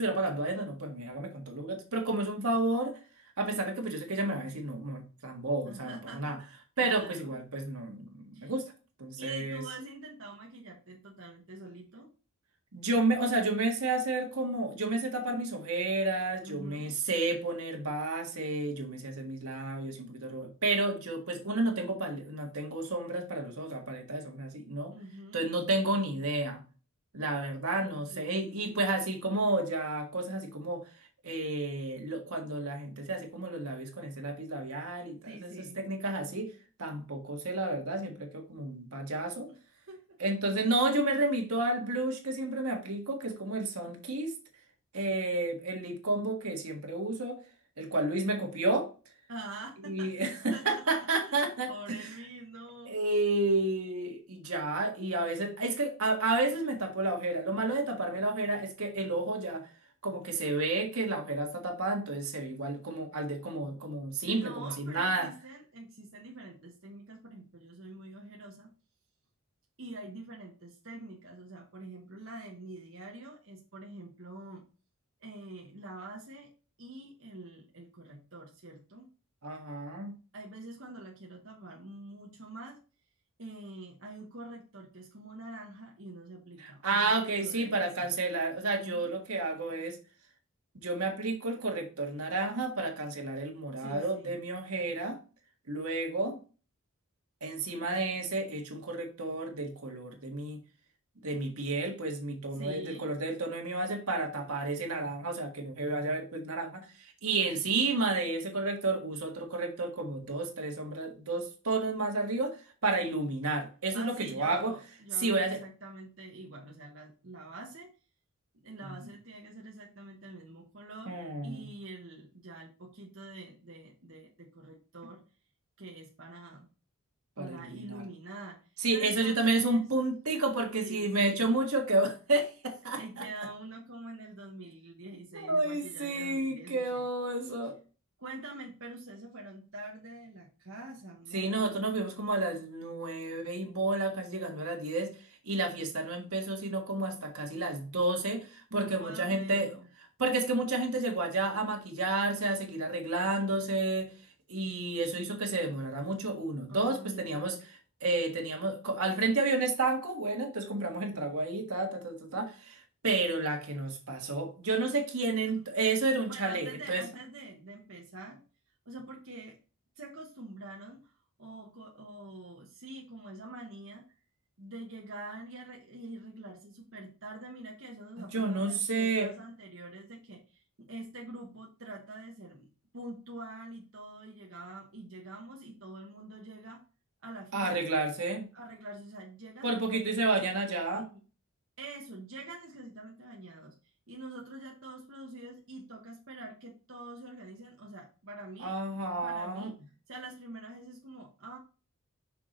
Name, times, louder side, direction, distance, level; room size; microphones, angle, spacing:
voice 1, 0.0-3.0 3.4-6.4 6.8-8.7 9.0-9.6 12.7-24.9 25.3-26.6 27.1-30.8 31.2-36.5 36.8-39.5 40.2-44.3 44.9-47.4 47.8-48.9 49.9-51.7 52.8-59.7 60.0-65.3 79.4-80.1 86.6-90.0 90.7-95.2 95.7-96.4 97.4-100.6 101.2-106.8 107.2-114.7 115.2-115.6 121.1-121.7 127.4-128.0 128.8-133.3 135.3-137.7 141.3-145.2 145.5-149.7 150.2-154.1 154.5-157.6 158.0-167.0 178.3-179.3 187.5-188.5 189.6-191.1 198.6-199.7, right 2 dB, 80° right, 1.7 m, -31 dB
voice 2, 5.7-7.4 8.3-8.5 9.2-12.1 16.4-16.9 24.9-25.5 28.1-29.0 35.2-35.8 39.5-40.2 49.3-53.0 64.3-68.7 69.8-74.6 75.2-76.5 76.8-79.1 80.3-82.8 83.4-87.1 87.4-88.1 88.8-89.1 93.8-94.4 102.5-103.2 113.0-113.2 113.9-117.9 118.6-125.2 125.8-126.7 127.4-129.9 130.8-131.5 132.8-137.0 138.2-141.8 148.7-149.9 156.7-157.4 161.1-161.3 165.6-165.7 166.3-168.4 168.8-169.6 170.0-171.1 171.4-174.0 174.6-186.8 187.2-187.7 188.5-190.5 190.9-191.2 191.8-193.7 194.1-198.8 199.2-199.8 200.1-201.6, right 2 dB, 65° right, 1.2 m, -46 dB
6.0 x 4.7 x 3.8 m
head